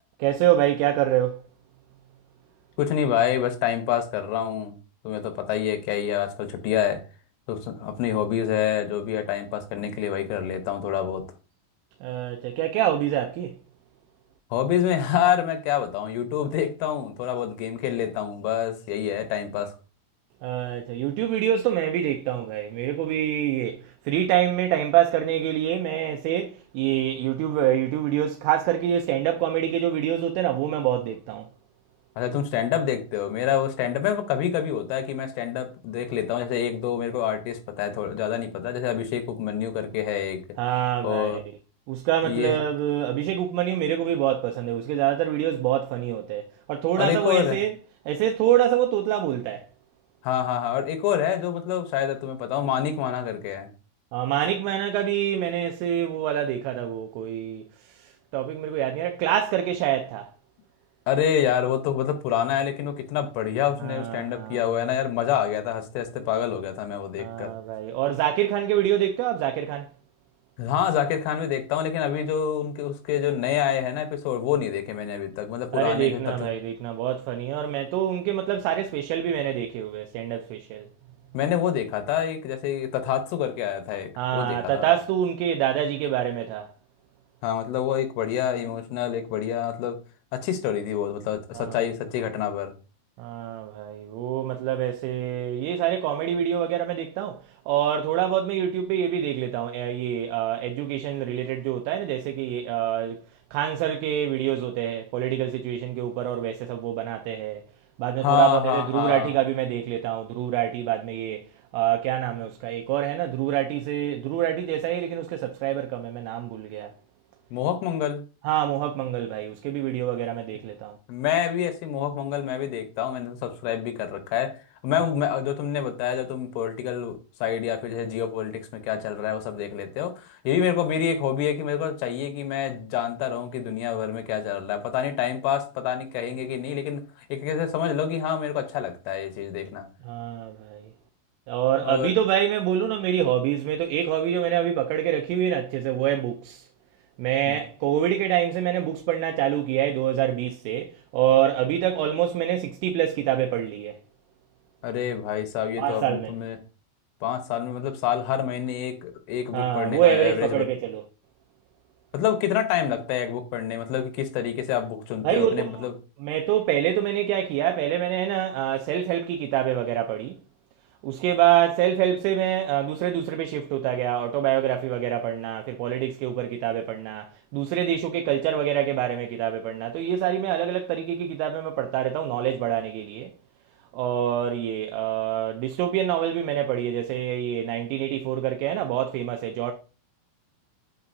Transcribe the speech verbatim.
कैसे हो भाई, क्या कर रहे हो? कुछ नहीं भाई, बस टाइम पास कर रहा हूँ। तुम्हें तो पता ही है क्या ही है, आजकल छुट्टियाँ है तो स- अपनी हॉबीज़ है जो भी है टाइम पास करने के लिए वही कर लेता हूँ थोड़ा बहुत। अच्छा, क्या क्या हॉबीज़ है आपकी? हॉबीज़ में यार मैं क्या बताऊँ, यूट्यूब देखता हूँ, थोड़ा बहुत गेम खेल लेता हूँ, बस यही है टाइम पास। अच्छा, यूट्यूब वीडियोस तो मैं भी देखता हूँ भाई। मेरे को भी ये फ्री टाइम में टाइम पास करने के लिए मैं ऐसे ये यूट्यूब यूट्यूब वीडियोस, खास करके ये स्टैंड अप कॉमेडी के जो वीडियोस होते हैं ना, वो मैं बहुत देखता हूँ। अच्छा तुम स्टैंड अप देखते हो? मेरा वो स्टैंड अप है वो कभी कभी होता है कि मैं स्टैंड अप देख लेता हूँ, जैसे एक दो मेरे को आर्टिस्ट पता है, थोड़ा ज़्यादा नहीं पता, जैसे अभिषेक उपमन्यु करके है एक। हाँ भाई, और उसका ये मतलब अभिषेक उपमन्यु मेरे को भी बहुत पसंद है। उसके ज़्यादातर वीडियोस बहुत फनी होते हैं और और थोड़ा सा एक वो और है। ऐसे ऐसे थोड़ा सा वो तोतला बोलता है। हाँ हाँ हाँ, और एक और है जो मतलब शायद तुम्हें पता हो, मानिक माना करके है। हाँ, मानिक मैना का भी मैंने ऐसे वो वाला देखा था। वो कोई टॉपिक मेरे को याद नहीं आ रहा, क्लास करके शायद था। अरे यार वो तो मतलब पुराना है, लेकिन वो कितना बढ़िया उसने हाँ स्टैंड अप किया हाँ हुआ है ना यार, मजा आ गया था, हंसते हंसते पागल हो गया था मैं वो देखकर। हाँ भाई। और जाकिर खान के वीडियो देखते हो आप? जाकिर खान। हाँ जाकिर खान भी देखता हूँ, लेकिन अभी जो उनके उसके जो नए आए हैं ना एपिसोड, वो नहीं देखे मैंने अभी तक, मतलब अरे पुराने हैं देखना तब से। भाई, देखना, बहुत फनी है। और मैं तो उनके मतलब सारे स्पेशल भी मैंने देखे हुए हैं, स्टैंड अप स्पेशल। मैंने वो देखा था एक, जैसे तथात्सु करके आया था एक, वो हाँ, देखा था। तथास्तु उनके दादाजी के बारे में था। हाँ मतलब वो एक बढ़िया इमोशनल, एक बढ़िया मतलब अच्छी स्टोरी थी वो, मतलब सच्चाई हाँ सच्ची घटना पर। हाँ भाई, वो मतलब ऐसे ये सारे कॉमेडी वीडियो वगैरह मैं देखता हूँ। और थोड़ा बहुत मैं यूट्यूब पे ये भी देख लेता हूँ, ये एजुकेशन रिलेटेड जो होता है ना, जैसे कि ये अ, खान सर के वीडियोस होते हैं पॉलिटिकल सिचुएशन के ऊपर, और वैसे सब वो बनाते हैं। बाद में थोड़ा हाँ बहुत ऐसे हाँ ध्रुव राठी का हाँ। भी मैं देख लेता हूँ। ध्रुव राठी, बाद में ये अ, क्या नाम है उसका, एक और है ना ध्रुव राठी से, ध्रुव राठी जैसा ही लेकिन उसके सब्सक्राइबर कम है, मैं नाम भूल गया। मोहक मंगल। हाँ, मोहक मंगल भाई, उसके भी वीडियो वगैरह मैं देख लेता हूँ। मैं भी ऐसी मोहक मंगल मैं भी देखता हूँ, मैंने तो सब्सक्राइब भी कर रखा है। मैं, मैं जो तुमने बताया, जो तुम पॉलिटिकल साइड या फिर जैसे जियो पॉलिटिक्स में क्या चल रहा है वो सब देख लेते हो, ये भी मेरे को, मेरी एक हॉबी है कि मेरे को चाहिए कि मैं जानता रहूँ कि दुनिया भर में क्या चल रहा है। पता नहीं टाइम पास, पता नहीं कहेंगे कि नहीं, लेकिन एक तरह से समझ लो कि हाँ मेरे को अच्छा लगता है ये चीज़ देखना। हाँ भाई। और अभी तो और भाई मैं बोलूँ ना, मेरी हॉबीज़ में तो एक हॉबी जो मैंने अभी पकड़ के रखी हुई है ना अच्छे से, वो है बुक्स। मैं कोविड के टाइम से मैंने बुक्स पढ़ना चालू किया है दो हज़ार बीस से, और अभी तक ऑलमोस्ट मैंने सिक्सटी प्लस किताबें पढ़ ली है। अरे भाई साहब, ये तो पाँच साल अब में। तुम्हें पाँच साल में मतलब साल हर महीने एक एक बुक हाँ, पढ़ने वो का एवरेज एवरेज। पकड़ के चलो। मतलब कितना टाइम लगता है एक बुक पढ़ने, मतलब कि किस तरीके से आप बुक चुनते भाई हो वो अपने तो, मतलब। मैं तो पहले तो मैंने क्या किया, पहले मैंने है ना सेल्फ हेल्प की किताबें वगैरह पढ़ी। उसके बाद सेल्फ हेल्प से मैं अ, दूसरे दूसरे पे शिफ्ट होता गया, ऑटोबायोग्राफी वगैरह पढ़ना, फिर पॉलिटिक्स के ऊपर किताबें पढ़ना, दूसरे देशों के कल्चर वगैरह के बारे में किताबें पढ़ना। तो ये सारी मैं अलग अलग तरीके की किताबें मैं पढ़ता रहता हूँ नॉलेज बढ़ाने के लिए। और ये डिस्टोपियन नॉवल भी मैंने पढ़ी है, जैसे ये नाइनटीन एटी फोर करके है ना, बहुत फेमस है, जॉर्ज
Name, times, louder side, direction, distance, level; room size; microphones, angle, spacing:
voice 1, 0.2-1.4 12.0-13.6 20.4-31.5 40.6-41.4 41.9-47.7 48.1-49.7 54.1-57.6 58.0-60.3 63.8-64.6 67.2-69.9 75.7-80.9 84.2-86.7 91.5-91.8 93.2-97.4 97.7-103.2 103.5-107.6 108.0-111.5 111.7-116.9 118.4-121.0 140.0-140.9 141.5-146.6 147.2-154.0 155.8-156.3 159.5-161.0 165.2-165.9 166.2-170.4 171.0-183.3 183.9-189.7, right 12 dB, 80° right, 3.2 m, -25 dB
voice 2, 2.8-4.7 5.0-7.0 7.5-11.2 14.5-19.7 32.2-40.4 41.0-41.4 42.2-42.6 47.0-47.6 50.2-53.7 61.1-67.5 70.6-76.5 81.3-84.9 87.4-90.0 90.3-92.7 108.2-109.3 117.5-118.2 121.1-137.0 137.3-139.9 141.8-142.2 147.5-147.6 154.8-156.6 157.2-160.7 162.1-165.9, left 10 dB, 80° left, 3.4 m, -27 dB
8.4 x 7.7 x 2.7 m
omnidirectional pair, 5.8 m